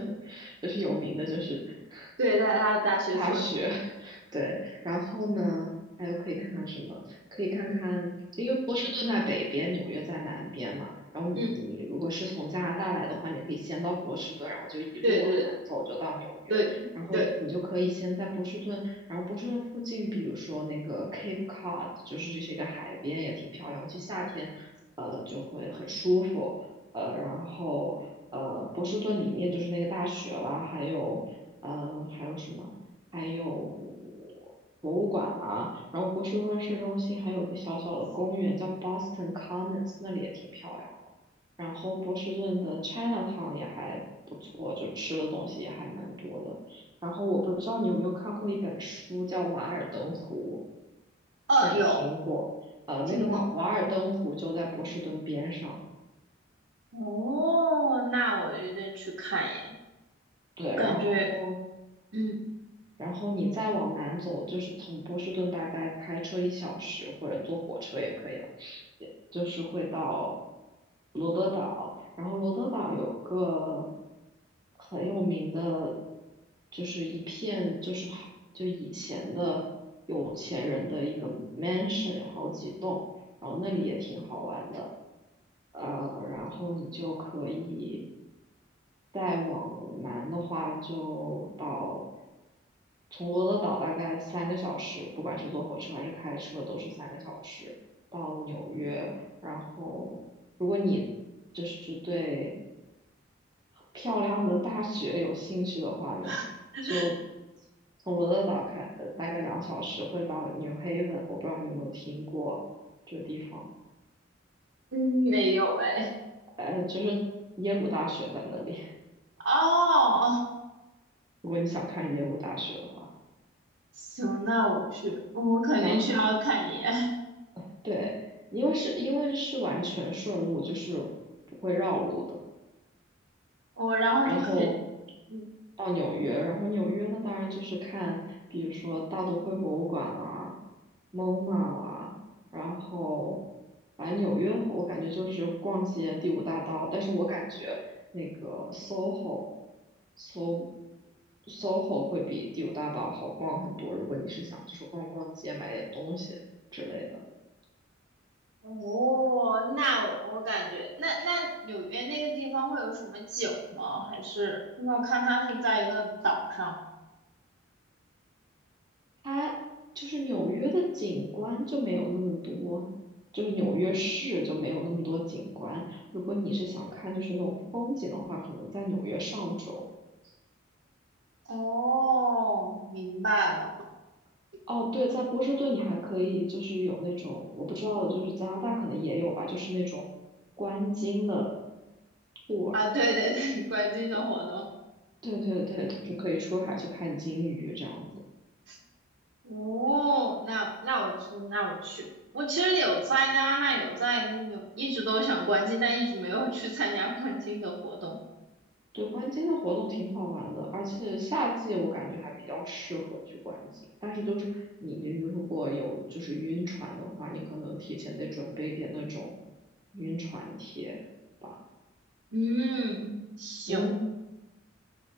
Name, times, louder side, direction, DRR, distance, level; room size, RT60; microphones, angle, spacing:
voice 1, 0.0-2.1 3.1-5.7 6.0-16.6 16.9-24.7 25.0-26.6 26.9-31.3 31.6-32.7 33.1-34.3 34.8-40.9 41.6-44.0 44.4-50.6 51.6-52.4 52.9-55.8 60.6-61.6 63.0-70.3 71.1-73.9 74.8-75.9 76.7-78.3 78.5-79.6 80.1-83.0 83.4-84.9 85.7-88.0 89.1-92.0 93.1-97.7 98.1-100.2 100.6-101.0 101.5-102.5 103.9-106.4 106.8-107.1 108.1-112.6 113.1-113.7 116.6-117.2 117.6-118.9 121.4-123.1 125.8-126.0 127.5-128.1 128.5-131.1 131.6-132.4 134.2-134.7 135.8-140.5 141.1-142.1 142.5-143.4 144.0-149.4 150.2-150.7 151.5-156.4 156.7-157.2 169.2-169.5 169.9-172.9 173.3-179.9 184.7-190.0 190.6-191.5 192.5-192.7 195.2-198.1 208.9-213.6 214.0-219.3 219.9-221.0 221.4-221.6 223.7-223.9, equal, 20° right, -2 dB, 1.0 m, -32 dB
voice 2, 2.2-3.5 11.3-11.5 15.0-15.4 16.5-17.3 51.5-52.0 53.1-53.5 56.9-59.6 60.8-61.3 62.1-62.4 106.2-106.4 106.7-107.1 114.9-116.1 119.4-120.4 124.0-127.2 133.8-134.7 135.3-135.4 158.6-166.8 181.5-183.7 192.7-194.7 198.7-198.8 199.4-202.0 202.3-208.2 222.3-223.9, right 1 dB, 80° right, -1 dB, 0.8 m, -28 dB
8.7 x 3.6 x 3.3 m, 1.0 s
head